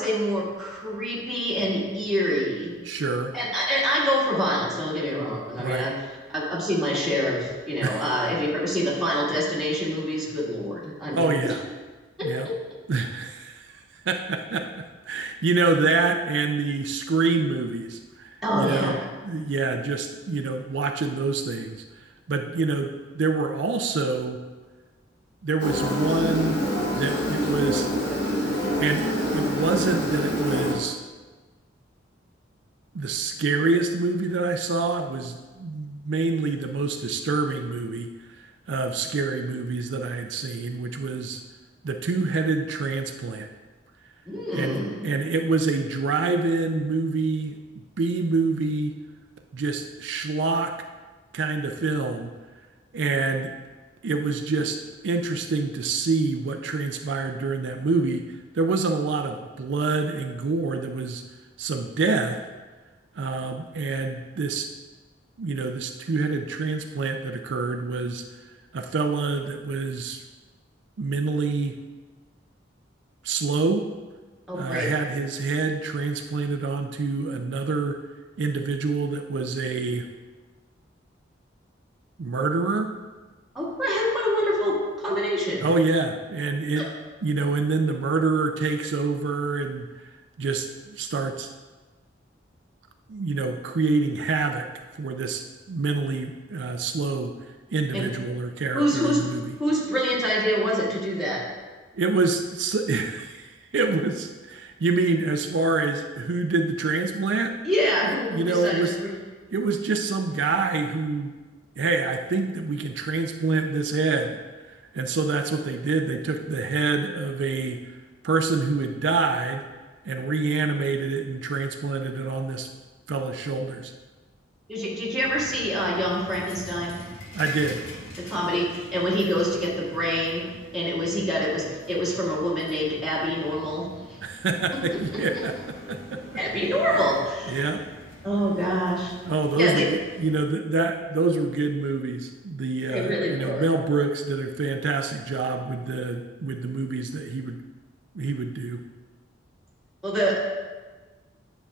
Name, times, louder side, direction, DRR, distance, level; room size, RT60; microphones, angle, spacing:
voice 1, 0.0-2.8 3.3-5.9 6.3-11.5 12.2-12.5 18.4-19.0 44.3-45.1 74.5-74.9 83.6-85.7 86.8-86.9 97.9-98.1 98.7-99.3 99.6-101.4 107.6-109.1 124.7-127.0 128.2-130.5 130.7-134.2 136.3-137.6 138.2-139.1 139.6-139.9 142.9-143.7 150.0-150.4, equal, ahead, -7 dB, 1.8 m, -26 dB
voice 2, 2.8-3.3 5.6-5.9 7.8-8.1 11.1-11.6 12.2-12.5 12.9-19.0 19.2-24.4 25.4-26.6 26.9-28.2 28.8-29.1 29.3-31.0 32.9-38.1 38.4-41.4 41.8-43.5 44.5-47.6 48.0-48.9 49.5-50.7 51.3-52.3 52.9-53.5 54.0-58.2 58.5-61.2 61.6-62.4 63.1-64.7 65.4-68.2 68.7-70.2 71.0-71.7 73.2-73.8 74.6-78.0 78.4-80.1 82.2-82.9 85.6-86.9 87.2-89.9 90.4-91.5 93.1-94.7 95.0-97.3 97.7-99.4 102.0-107.5 108.0-109.0 109.5-111.3 111.8-114.4 114.7-118.0 118.2-119.6 120.0-122.7 123.1-123.9 127.3-127.8 134.2-136.2 136.9-137.0 137.5-137.8 139.3-147.6 148.1-148.8, right 3 dB, 70° right, 5 dB, 0.4 m, -26 dB
Engine, 25.6-30.7, equal, 60° left, 1.8 m, -26 dB
sound 1, 125.2-140.4, left 1 dB, 85° left, 1.6 m, -44 dB
9.9 x 6.7 x 2.4 m, 1.3 s
head